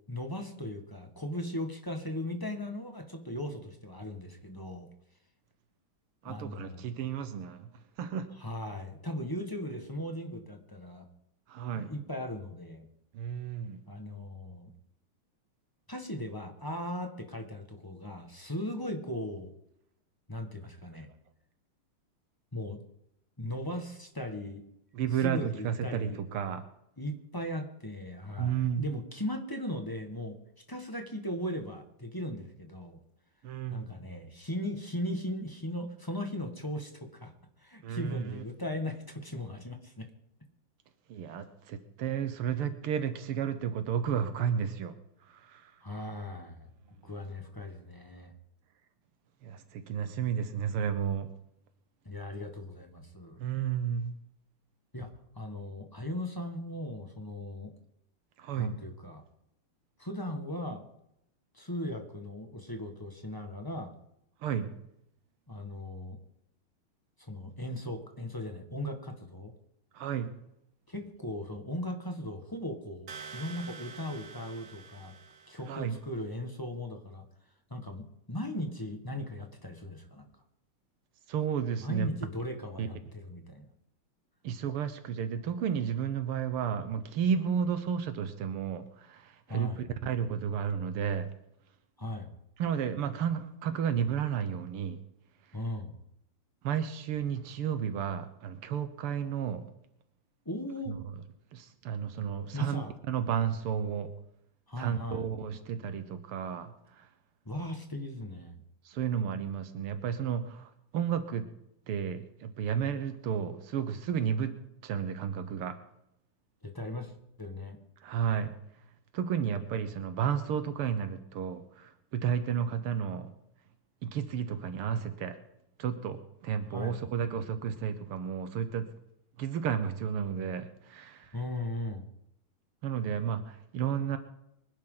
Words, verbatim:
伸ばすというか、拳を効かせるみたいなのはちょっと要素としてはあるんですけど、あ後から聞いの、てみますね。はい。多分 YouTube で相撲神宮ってあったらはい。いっぱいあるので、うーん。あの、歌詞ではあーって書いてあるところが、すごいこう、なんて言いますかね、もう伸ばしたり、ビブラートすぐ聞か言っせたりとたり、か。いっぱいあって、うはい。でん。も決まってるので、もうひたすら聞いて覚えればできるんですけど、うん。なんかね、日に、日に、日に、日の、その日の調子とか、う気分でん。歌えない時もありますね。いや、絶対それだけ歴史があるっていうことは奥が深いんですよ。はい。僕はね、深いですね。いや、素敵な趣味ですね、それも。いや、ありがとうございます。うん。いや、あの、歩夢さんも、その、はい。なんていうか、普段は通訳のお仕事をしながら、はい。あの、その演奏、演奏じゃない、音楽活動、はい。結構その音楽活動、ほぼこう、いろんなこう歌を歌うとか、曲はい。を作る演奏もだから、なんか毎日何かやってたりするんですか、なんか。そうですね。毎日どれかはやってるみたいな。忙しくて、で、特に自分の場合は、まあ、キーボード奏者としてもヘルプではい。入ることがあるので、はい。なので、まあ、感覚が鈍らないように、うん。毎週日曜日は、あの、教会の、おお、あの、すあの、その、ミサ。賛美歌の伴奏をはい担は当してたりとか、い。わあ、素敵ですね。そういうのもありますね。やっぱりその、音楽って、やっぱやめると、すごくすぐ鈍っちゃうので、感覚が。絶対ありますよね。はい。特にやっぱりその伴奏とかになると、歌い手の方の息継ぎとかに合わせて、ちょっとテンポをそはい。こだけ遅くしたりとかも、そういった気遣いも必要なので、うんうん。なので、まあ、いろんな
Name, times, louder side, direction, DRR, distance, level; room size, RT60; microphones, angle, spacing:
voice 1, 0.1-4.9 6.2-6.9 8.4-11.1 11.7-12.8 13.9-14.7 15.9-19.5 20.3-21.1 22.5-22.8 23.4-24.6 25.2-26.2 27.0-30.4 30.7-33.0 33.7-36.9 37.2-37.3 37.6-40.1 45.8-48.3 52.0-53.4 54.9-55.1 55.3-57.7 58.6-59.2 60.0-60.8 61.5-63.9 65.5-66.2 67.3-69.5 70.9-75.1 75.5-77.2 77.7-80.3 81.8-83.7 89.5-89.8 92.0-92.3 95.5-95.9 100.4-101.0 102.5-102.9 104.7-105.3 107.4-108.6 116.6-117.1 117.4-117.8 126.7-126.9 131.3-132.1, left 1 dB, 10° left, 4 dB, 1.4 m, -38 dB
voice 2, 6.2-7.7 8.0-8.3 11.5-11.9 13.1-13.8 24.9-26.6 28.4-28.9 33.4-33.9 37.8-38.4 41.1-44.9 45.2-45.8 49.4-51.3 53.4-54.1 58.4-58.8 64.4-64.7 69.9-70.3 75.7-76.0 81.3-82.1 82.8-82.9 84.4-91.3 92.6-95.0 96.6-99.6 100.9-101.2 101.5-102.8 103.1-104.1 104.8-107.1 108.9-111.4 111.9-114.5 114.8-115.8 118.0-118.6 119.1-123.3 124.0-125.4 125.8-128.9 129.4-131.4 132.8-134.2, right 8 dB, 90° right, 9 dB, 2.0 m, -32 dB
sound 1, 73.1-76.0, right 5 dB, 55° right, 1.1 m, -47 dB
24.5 x 10.5 x 3.9 m, 0.78 s
omnidirectional pair, 2.4 m